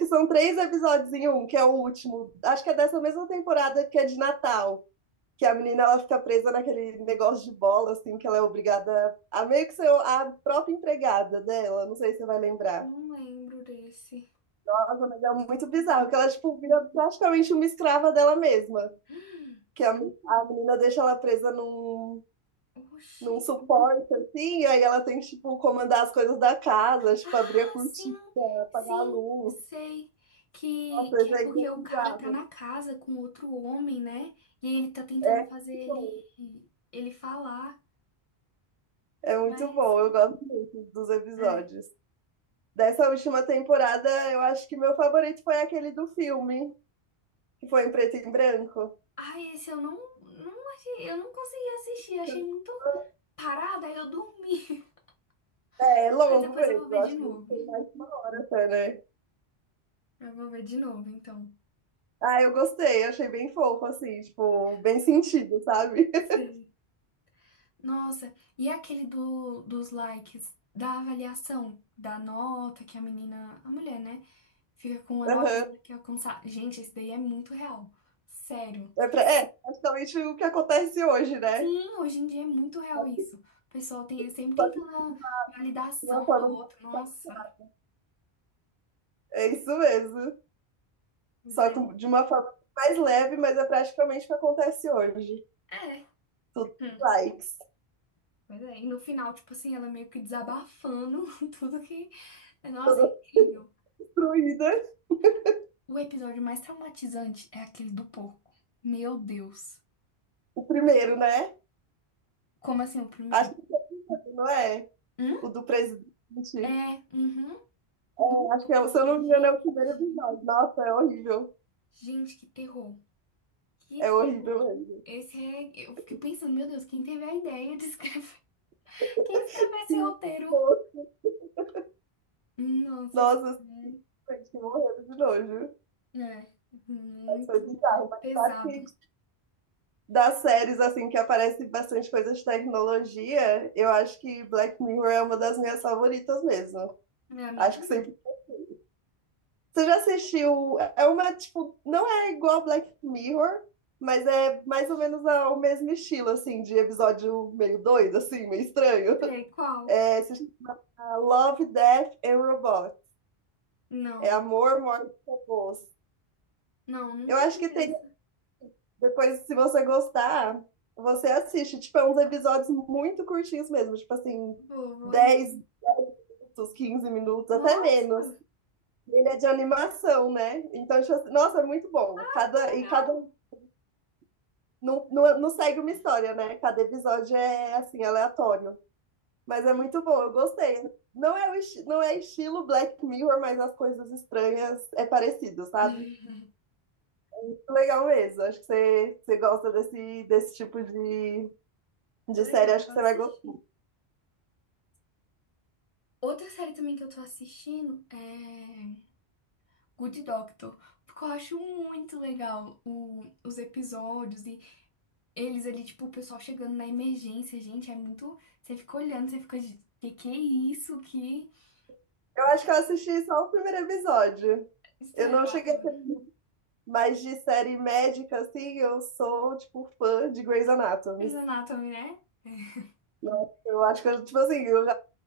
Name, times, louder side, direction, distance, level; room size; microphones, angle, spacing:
voice 1, 0.0-4.8 5.4-12.8 14.7-18.9 19.8-22.2 23.2-29.5 30.9-32.3 35.2-35.4 35.9-36.2 39.2-41.8 42.8-46.7 47.6-48.9 52.3-52.4 52.8-53.0 55.8-59.0 62.2-66.4 75.3-75.6 79.0-81.7 83.0-83.1 84.6-84.7 85.2-85.5 86.0-86.6 87.3-87.7 89.3-90.4 91.6-92.5 92.8-95.4 96.6-96.7 97.0-97.3 102.9-103.1 103.4-103.5 104.2-105.6 110.7-111.5 113.3-114.8 115.4-116.0 116.3-116.7 118.2-121.5 124.0-125.0 129.0-130.1 130.5-131.8 133.1-133.5 134.3-135.7 137.3-138.1 138.4-138.9 140.1-146.9 147.6-148.1 148.5-148.7 149.8-153.6 154.0-159.3 159.9-160.7 161.0-162.9 164.2-165.8 167.3-168.0 169.0-170.6 171.0-174.5 175.0-176.1 176.6-178.2 179.1-183.2 184.8-188.8 189.5-190.9 191.1-196.1 197.3-201.5 202.3-203.5 222.4-224.7 225.2-226.2 226.9-231.3 233.2-234.9, right 6 dB, 85° right, 0.9 m, -25 dB
voice 2, 12.8-14.3 15.7-16.1 19.1-19.6 22.8-23.4 27.2-28.3 28.9-29.2 29.7-34.3 34.6-36.1 36.4-36.7 36.9-37.8 39.4-39.8 41.4-41.6 49.2-52.8 53.4-54.9 55.7-55.9 56.3-57.7 60.2-61.6 66.4-66.6 67.4-67.6 67.8-70.5 70.7-74.3 74.8-77.9 78.5-78.9 81.6-83.4 83.7-87.5 91.4-91.8 95.7-96.1 96.8-97.0 98.5-102.9 103.3-103.6 105.9-108.4 108.8-109.7 112.6-113.5 115.2-115.5 116.6-117.6 118.3-118.4 118.8-119.5 122.0-123.0 123.9-124.5 125.1-128.4 128.9-130.6 132.6-133.3 133.6-134.0 136.1-136.5 136.9-137.7 138.2-138.7 147.3-148.1 159.2-159.9 163.9-164.4 166.9-167.9 174.6-175.4 177.5-178.3 182.2-183.3 195.8-196.5 202.4-203.0 206.2-209.0 210.0-214.8 215.4-221.7 225.0-225.9 231.2-232.2 232.4-232.9, left 2 dB, 45° left, 0.5 m, -35 dB
4.1 x 2.0 x 3.0 m
omnidirectional pair, 1.1 m